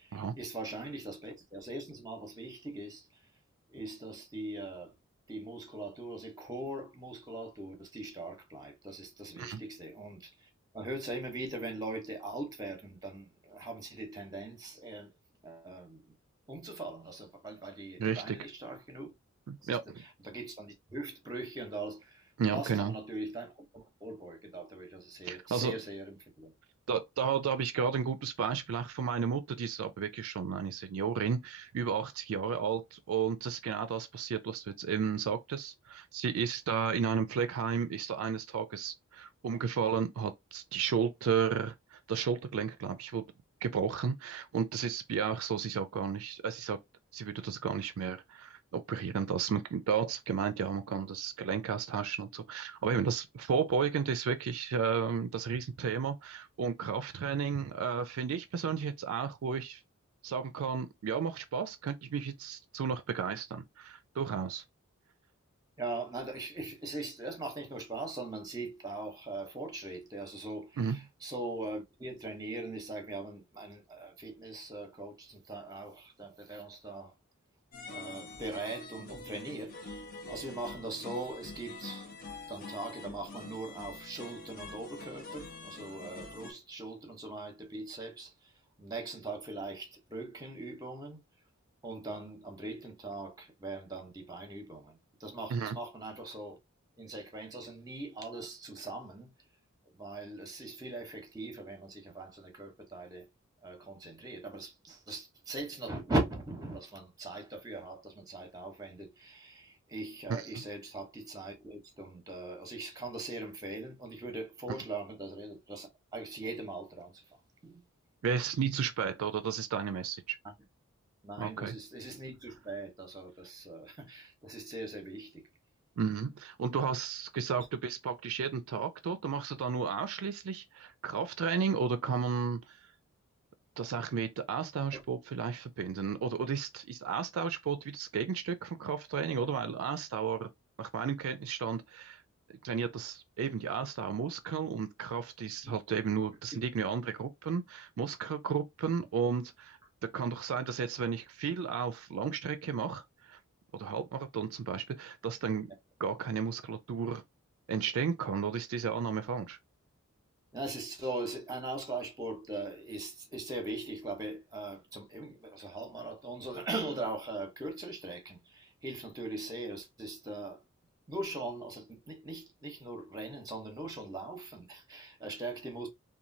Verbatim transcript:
Aha. ist wahrscheinlich das Beste. Also erstens mal, was wichtig ist, ist, dass die, die Muskulatur, also Core-Muskulatur, dass die stark bleibt. Das ist das Wichtigste. Und man hört es ja immer wieder, wenn Leute alt werden, dann haben sie die Tendenz, äh, äh, umzufallen, also weil, weil die Beine nicht stark genug sind. Ja. Da gibt es dann die Hüftbrüche und alles. Ja, das genau. kann man natürlich dann vorbeugen. Da würde ich also sehr, also, sehr, sehr empfehlen. Da, da, da habe ich gerade ein gutes Beispiel auch von meiner Mutter, die ist aber wirklich schon eine Seniorin, über achtzig Jahre alt, und das ist genau das passiert, was du jetzt eben sagtest. Sie ist da in einem Pflegeheim, ist da eines Tages umgefallen, hat die Schulter, das Schultergelenk, glaube ich, wurde gebrochen, und das ist bei ihr auch so, sie sagt gar nicht, äh, sie sagt, sie würde das gar nicht mehr operieren, dass man da hat gemeint, ja, man kann das Gelenk austauschen und so. Aber eben das Vorbeugende ist wirklich äh, das Riesenthema, und Krafttraining äh, finde ich persönlich jetzt auch, wo ich sagen kann, ja, macht Spaß, könnte ich mich jetzt so noch begeistern. Durchaus. Ja, nein, ich, ich, es, ist, es macht nicht nur Spaß, sondern man sieht auch äh, Fortschritte. Also so, mhm. so äh, wir trainieren, ich sage, wir haben einen äh, Fitnesscoach zum Teil auch, der, der uns da äh, berät und, und trainiert. Also wir machen das so, es gibt dann Tage, da macht man nur auf Schultern und Oberkörper, also äh, Brust, Schultern und so weiter, Bizeps. Am nächsten Tag vielleicht Rückenübungen, und dann am dritten Tag wären dann die Beinübungen. Das macht, mhm. das macht man einfach so in Sequenz, also nie alles zusammen, weil es ist viel effektiver, wenn man sich auf einzelne Körperteile äh, konzentriert. Aber das, das setzt natürlich, dass man Zeit dafür hat, dass man Zeit aufwendet. Ich, äh, ich selbst habe die Zeit jetzt, und äh, also ich kann das sehr empfehlen, und ich würde vorschlagen, dass, dass eigentlich zu jedem Alter anzufangen. Es ist nie zu spät, oder? Das ist deine Message. Nein, okay. das ist, es ist nicht zu spät, also das, das ist sehr, sehr wichtig. Mhm. Und du hast gesagt, du bist praktisch jeden Tag dort, machst du da nur ausschließlich Krafttraining, oder kann man das auch mit Ausdauersport vielleicht verbinden? Oder, oder ist, ist Ausdauersport wie das Gegenstück von Krafttraining, oder? Weil Ausdauer, nach meinem Kenntnisstand, trainiert das eben die Ausdauermuskel, und Kraft ist halt eben nur, das sind irgendwie andere Gruppen, Muskelgruppen, und da kann doch sein, dass jetzt, wenn ich viel auf Langstrecke mache, oder Halbmarathon zum Beispiel, dass dann gar keine Muskulatur entstehen kann, oder ist diese Annahme falsch? Ja, es ist so, ein Ausgleichssport äh, ist, ist sehr wichtig. Ich glaube, äh, zum, also Halbmarathons oder, oder auch äh, kürzere Strecken hilft natürlich sehr. Es ist äh, nur schon, also nicht, nicht, nicht nur Rennen, sondern nur schon Laufen, äh, stärkt die Muskulatur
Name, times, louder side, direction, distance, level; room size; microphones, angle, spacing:
voice 1, 0.0-3.1 3.7-4.9 5.3-10.5 10.7-15.1 15.4-16.1 16.5-19.1 19.6-26.5 65.8-77.1 77.9-82.1 82.5-88.5 88.8-91.2 91.8-96.6 97.0-99.3 99.9-103.3 103.6-117.2 117.6-117.8 121.2-125.5 127.5-127.7 134.9-135.0 145.6-145.8 146.5-146.7 160.5-170.6 171.1-175.9, right 2 dB, 20° right, 0.8 m, -41 dB
voice 2, 18.0-18.4 19.5-20.0 22.4-22.9 25.3-25.8 26.9-43.2 43.6-46.8 47.1-59.8 60.2-64.6 70.8-71.0 95.5-95.8 110.3-110.5 118.2-120.4 121.4-121.8 126.0-132.6 133.8-140.5 140.8-142.2 142.6-153.4 153.7-155.7 156.0-157.2 157.7-159.6, right 6 dB, 75° right, 0.4 m, -33 dB
sound 1, 77.7-86.5, left 3 dB, 40° left, 0.7 m, -46 dB
3.0 x 2.2 x 2.6 m
head